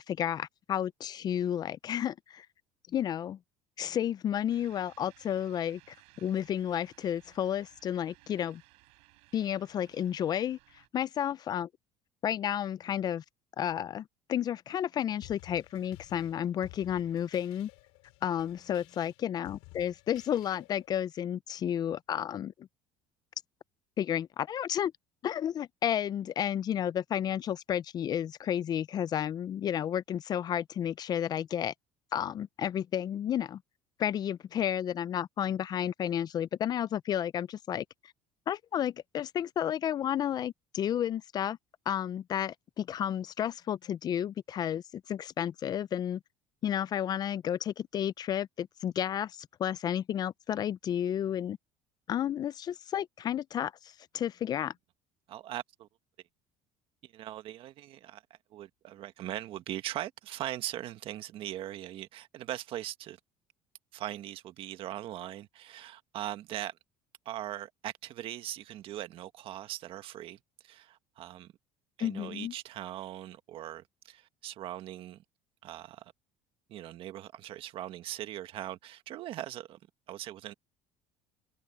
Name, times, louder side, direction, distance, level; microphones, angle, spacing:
voice 1, 0.0-2.5 2.9-3.4 3.8-5.8 6.2-8.6 9.3-10.6 10.9-11.7 12.2-13.2 13.6-17.7 18.2-22.7 24.0-24.9 25.2-31.7 32.1-33.6 34.0-37.8 38.5-41.6 41.9-44.8 45.1-46.2 46.6-51.6 52.1-53.7 54.1-54.7 72.0-72.5, left 10 dB, 40° left, 0.5 m, -32 dB
sound 1, 4.5-10.9, right 27 dB, 85° right, 5.5 m, -61 dB
sound 2, 15.2-20.9, left 25 dB, 85° left, 4.0 m, -54 dB
voice 2, 55.3-55.9 57.0-58.2 58.5-63.2 63.9-66.8 67.2-71.5 72.0-75.2 75.6-76.1 76.7-79.8 80.1-80.5, right 13 dB, 60° right, 1.5 m, -40 dB
cardioid pair, 120°, 11 cm